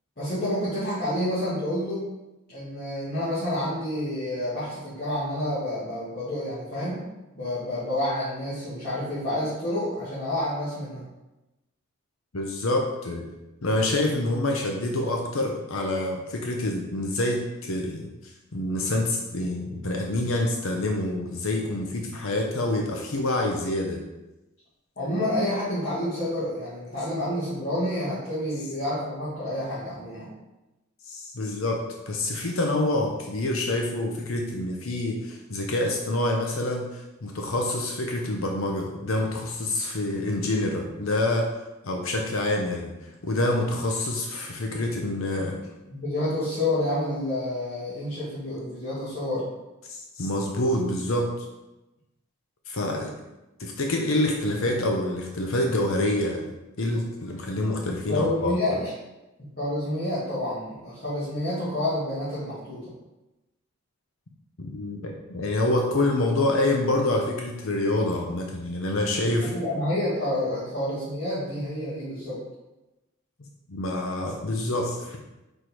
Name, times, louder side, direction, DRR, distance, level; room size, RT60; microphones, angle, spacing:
voice 1, 0.2-2.0 2.5-7.0 7.3-11.0 25.0-30.3 45.9-49.5 58.1-58.9 59.4-62.9 69.4-72.4, left 1 dB, 45° left, -12 dB, 2.2 m, -29 dB
voice 2, 12.3-13.3 13.6-18.1 18.5-24.0 31.1-31.8 32.1-41.5 41.8-42.9 43.2-45.6 49.9-51.5 52.7-53.1 53.6-56.4 56.8-58.6 64.6-69.5 73.7-75.2, left 1 dB, 75° left, 1 dB, 0.7 m, -27 dB
4.8 x 4.4 x 4.5 m, 1.0 s
head